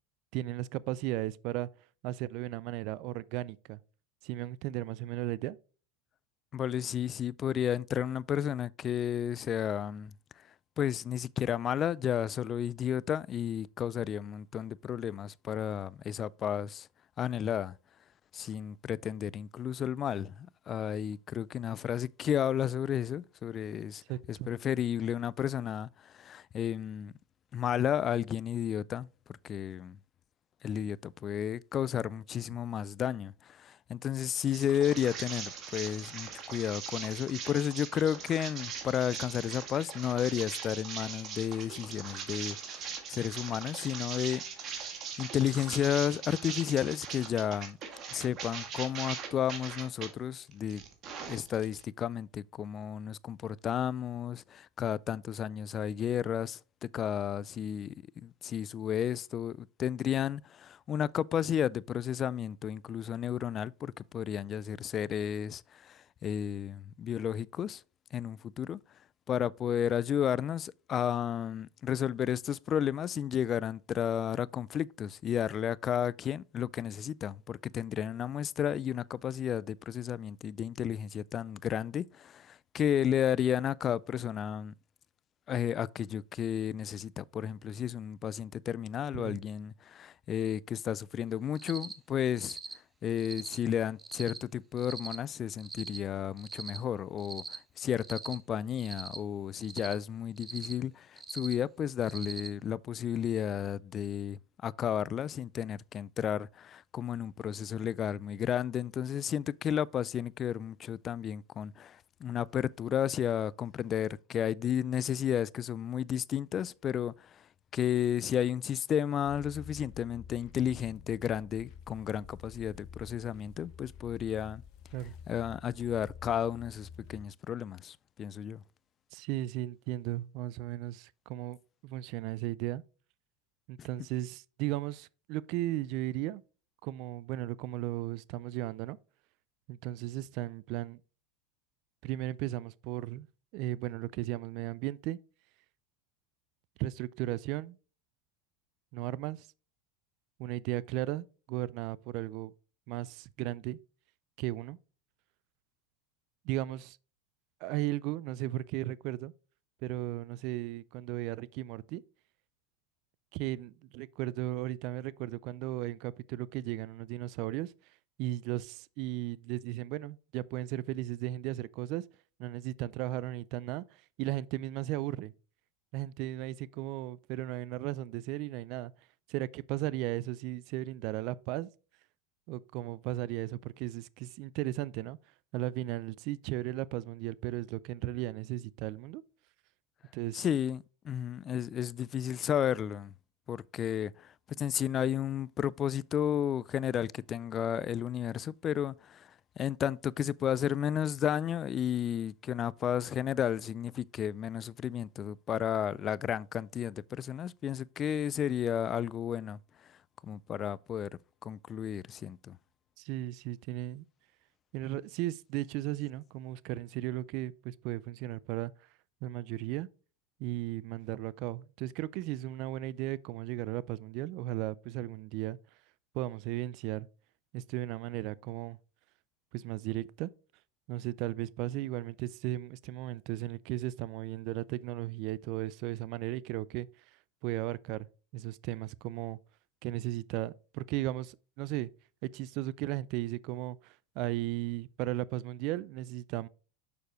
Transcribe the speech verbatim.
tienen las capacidades para hacerlo de una manera orgánica. ¿Sí me van a entender más o menos la idea? Vale, sí, sí, podría entrar una persona que sea, mm, pues ni siquiera mala, ya solo idiota y causaría un montón de problemas para esa paz anhelada, sin pretender incluso el mal. Hay creo que una frase que habla sobre eso, sobre es, es Exacto. preferible una persona em, mala a alguien idiota, porque el idiota puede causar muchísimo más daño. Entonces sí se debería tener pues mucho cuidado con eso y por eso yo creo que mm, para alcanzar esa paz no debería estar en manos de decisiones de seres humanos, sino de inteligencias artificiales que ya sepan cómo actuamos nosotros, de estadísticamente cómo nos comportamos, cada tantos años hay guerras, de cada si, si sube esto, tendrían una capacidad de procesamiento incluso neuronal porque podrían ya ser seres eh, biológicos en un futuro para poder ayudarnos a mm, resolver estos problemas sin llegar a entrar a conflictos y darle a cada quien lo que necesita, porque tendrían una muestra y una capacidad de procesamiento y de inteligencia tan grande que le darían a cada persona eh, aquello que necesita. Por ejemplo, si es un paciente terminal o Sí. alguien eh, que está sufriendo mucho, pues eh, si le dan cierto tipo de hormonas se sentiría mucho mejor o cierta compañía o si ya es muy difícil su vida, pues darle la posibilidad de acabarla sin tener que entrar como en un proceso legal muy grande. Entonces siento que la paz tiene que ver mucho también con una apertura hacia comprender que hay di- necesidades que son muy distintas, pero que si hay un sistema lo suficientemente inteligente, grande, con gran capacidad de procesamiento, pues podría Claro. eh, ayudar cada uno de esos pequeños problemas, pienso yo. Sí, sí, entiendo más o menos cómo funciona esa idea. Entonces, digamos, lo que yo diría, como, bueno, lo, como lo estamos llevando, ¿no? Entonces está en plan, primero empezamos por, eh, bueno, lo que decíamos, medio ambiente, reestructuración, no armas, una idea clara, gobernada por algo más grande que uno. Digamos, hay algo, no sé por qué recuerdo, pero no sé, cuando veía a Ricky y Morty, que recuerdo, ahorita me recuerdo cuando hay un capítulo que llegan unos dinosaurios y los y les dicen, bueno, ya pueden ser felices, dejen de hacer cosas, no necesitan trabajar, no necesitan nada, y la gente misma se aburre. La gente misma dice como, pero no hay una razón de ser y no hay nada. ¿Será que pasaría eso si se brindara la paz? ¿O cómo pasaría eso? Porque es, es que es interesante, ¿no? A la final, sí, chévere la paz mundial, pero es lo que en realidad necesita el mundo. Entonces, Sí, ujú, es, es difícil saberlo, porque pues en sí no hay un propósito general que tenga el universo, pero en tanto que se pueda hacer menos daño y que una paz general signifique menos sufrimiento para la gran cantidad de personas, pienso que sería algo bueno como para poder concluir, siento. sí, sí, tiene... Tiene ra- Sí, es, de hecho es así, ¿no? Como buscar en serio lo que pues puede funcionar para la mayoría y mandarlo a cabo. Entonces creo que sí es una buena idea de cómo llegar a la paz mundial. Ojalá pues algún día podamos evidenciar esto de una manera como pues más directa. No sé, tal vez pase. Igualmente este, este momento es en el que se está moviendo la tecnología y todo esto de esa manera y creo que puede abarcar esos temas como que necesita, porque digamos, no sé, es chistoso que la gente dice como ahí para la paz mundial necesitamos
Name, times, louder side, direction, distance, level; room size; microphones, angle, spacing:
voice 1, 0.3-1.7 2.0-3.8 4.2-5.6 24.1-24.5 89.1-89.4 124.9-125.1 129.1-131.6 131.8-132.8 133.7-136.4 136.8-139.0 139.7-141.0 142.0-143.3 143.5-145.2 146.8-147.8 148.9-149.5 150.4-152.5 152.9-153.8 154.4-154.8 156.5-157.0 157.6-159.3 159.8-162.0 163.3-167.7 168.2-172.0 172.4-173.8 174.2-175.3 175.9-178.9 179.3-181.7 182.5-185.2 185.5-189.2 190.1-190.4 213.0-214.0 214.7-218.7 219.2-219.9 220.4-225.6 226.1-227.1 227.5-228.8 229.5-230.3 230.9-236.9 237.4-238.1 238.3-239.4 239.8-241.9 242.2-246.5, right 15 dB, 60° right, 0.4 m, -35 dB
voice 2, 6.5-10.1 10.8-16.9 17.2-17.7 18.3-24.0 24.3-27.1 27.5-29.1 29.4-30.0 30.6-44.8 45.2-47.8 48.1-50.8 51.2-67.8 68.1-68.8 69.3-84.7 85.5-92.6 93.0-117.4 117.7-124.6 125.3-128.6 133.8-133.9 190.3-193.1 193.5-199.3 199.6-209.6 210.2-211.1 211.4-212.6, left 9 dB, 35° left, 0.3 m, -32 dB
sound 1, 34.3-50.1 50.5-51.8, right 6 dB, 45° right, 2.1 m, -41 dB
Cricket, 91.5-91.9 92.4-92.7 93.2-93.6 94.0-94.4 94.8-95.2 95.6-96.0 96.4-96.8 97.2-97.6 98.0-98.4 98.8-99.2 99.6-99.9 100.4-100.7 101.2-101.5 102.0-102.5, right 4 dB, 15° right, 1.1 m, -41 dB
sound 2, 119.2-127.3, left 7 dB, 55° left, 1.2 m, -50 dB
6.8 x 6.6 x 3.0 m
hypercardioid pair, 105°, 0 cm